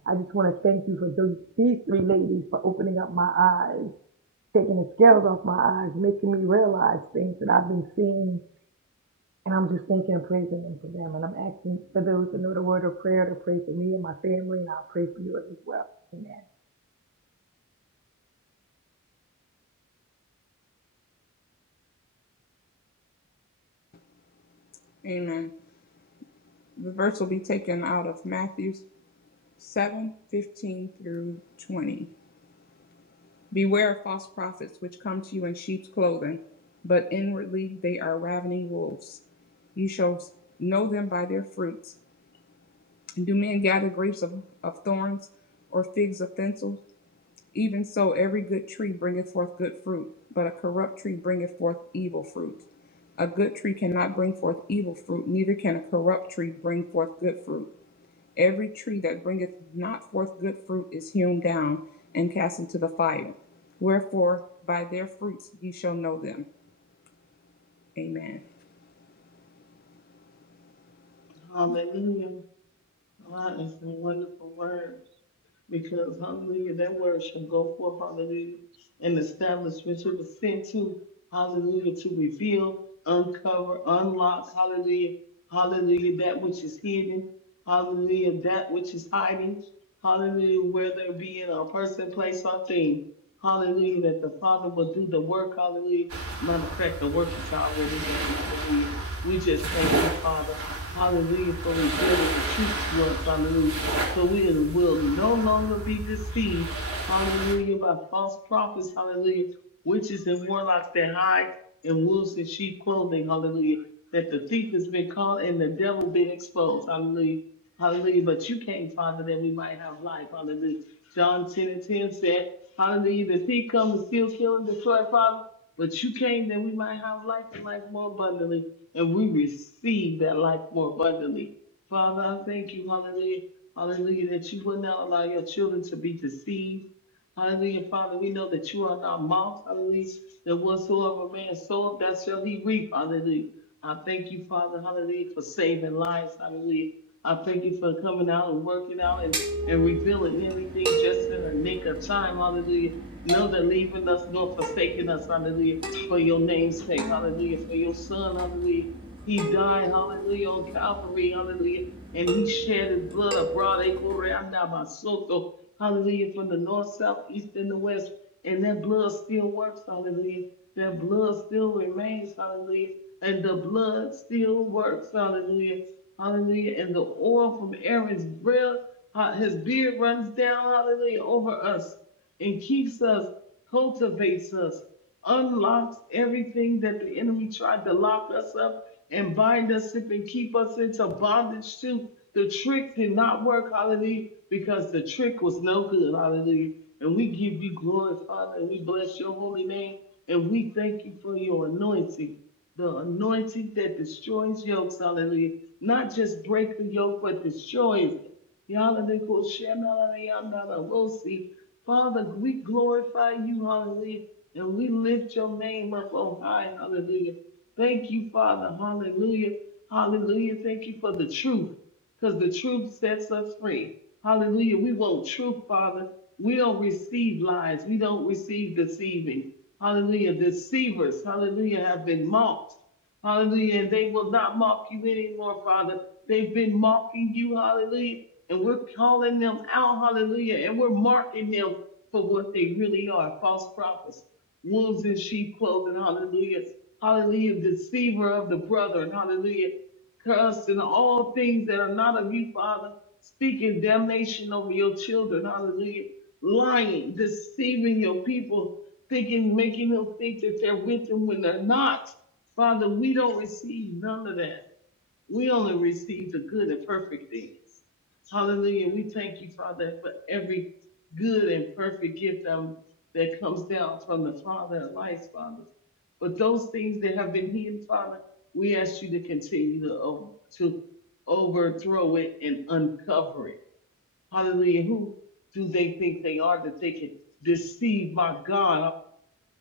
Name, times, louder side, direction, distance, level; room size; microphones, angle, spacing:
voice 1, 0.1-3.9 4.5-8.4 9.5-15.8 16.1-16.2, right 4 dB, 50° right, 0.7 m, -24 dB
voice 2, 25.0-25.5 26.8-28.8 29.6-31.4 31.7-32.1 33.5-36.4 36.8-39.2 39.8-40.3 40.6-41.9 43.2-45.2 45.7-46.8 47.5-50.1 50.4-52.5 53.2-57.7 58.4-61.8 62.1-63.3 63.8-64.4 64.7-66.4 68.0-68.4 71.7-71.8, left 3 dB, 45° left, 0.6 m, -27 dB
voice 3, 71.4-72.4 73.2-75.0 75.7-78.6 79.0-80.9 81.3-82.7 83.1-85.1 85.5-87.2 87.7-89.6 90.0-93.0 93.4-96.1 96.4-98.9 99.2-100.6 100.9-103.7 104.1-106.7 107.1-109.5 109.8-111.5 111.8-113.8 114.1-117.4 117.8-120.8 121.1-122.5 122.8-125.4 125.8-128.6 128.9-129.5 129.8-131.5 131.9-133.4 133.8-136.8 137.4-140.2 140.5-143.4 143.8-146.9 147.2-149.3 149.7-152.9 153.2-158.8 159.3-161.8 162.1-165.4 165.8-168.0 168.4-170.4 170.8-172.9 173.2-175.8 176.2-178.8 179.1-181.8 182.4-183.2 183.7-184.7 185.2-188.7 189.1-192.0 192.3-194.2 194.5-196.7 197.0-199.9 200.3-202.3 202.8-205.5 205.8-208.1 208.7-211.4 211.9-214.2 214.5-217.3 217.8-219.5 219.9-221.7 222.2-223.9 224.2-226.1 226.4-229.4 229.8-232.6 233.2-236.0 236.3-238.2 238.5-241.8 242.1-244.1 244.6-246.6 247.0-249.7 250.2-252.9 253.4-256.0 256.4-258.7 259.1-262.0 262.6-264.6 265.3-267.5 268.3-270.6 271.1-272.7 273.1-275.6 276.2-278.2 278.5-280.7 281.3-283.5 284.3-285.1 285.5-287.1 287.4-288.9, left 2 dB, 75° left, 1.6 m, -26 dB
sound 1, 96.1-107.5, right 2 dB, 85° right, 4.2 m, -31 dB
sound 2, 149.0-164.3, right 3 dB, 25° right, 2.9 m, -33 dB
16.0 x 5.8 x 4.9 m
head